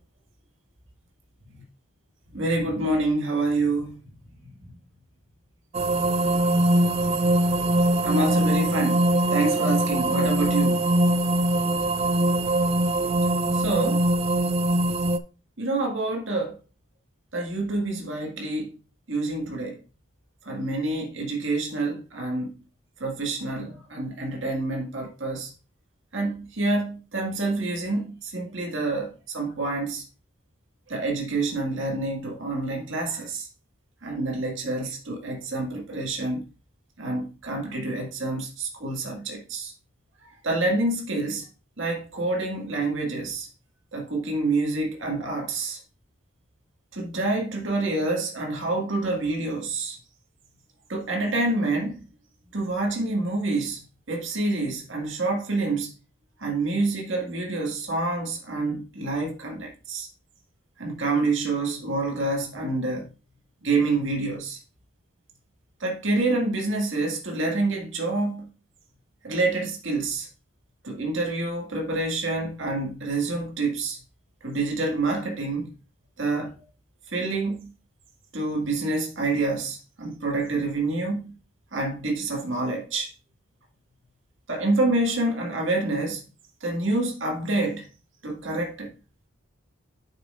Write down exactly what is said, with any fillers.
Very good morning. How are you? I'm also very fine. Thanks for asking. What about you? So, you know about uh, the YouTube is widely using today for many educational and professional and entertainment purpose. And here themselves using simply the some points the education and learning to online classes and the lectures to exam preparation and competitive exams school subjects. The learning skills like coding languages, the cooking music and arts, to dive tutorials and how to the videos, to entertainment, to watching in movies, web series and short films and musical videos, songs and live contacts and comedy shows, vloggers, and uh, gaming videos. The career and businesses to learning a job related skills to interview preparation and resume tips to digital marketing, the filling to business ideas and product revenue and teachers of knowledge. The information and awareness, the news update to correct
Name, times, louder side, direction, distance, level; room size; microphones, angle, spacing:
voice 1, 2.3-4.0 4.4-4.5 8.0-9.0 9.3-10.8 13.5-14.0 15.6-16.6 17.3-18.7 19.1-19.8 20.4-22.5 23.0-25.5 26.1-30.0 30.9-33.5 34.0-36.5 37.0-39.7 40.2-41.4 41.8-43.5 43.9-45.8 46.9-50.0 50.9-52.0 52.5-53.8 54.1-55.9 56.4-60.1 60.8-63.1 63.6-64.6 65.8-68.5 69.2-70.3 70.8-74.0 74.4-75.7 76.2-76.5 77.1-77.7 78.3-81.3 81.7-83.1 84.5-86.2 86.6-87.9 88.2-88.9, right 2 dB, 65° right, 2.0 m, -27 dB
sound 1, 5.7-15.2, right 1 dB, 30° right, 0.3 m, -22 dB
9.0 x 6.5 x 2.5 m
head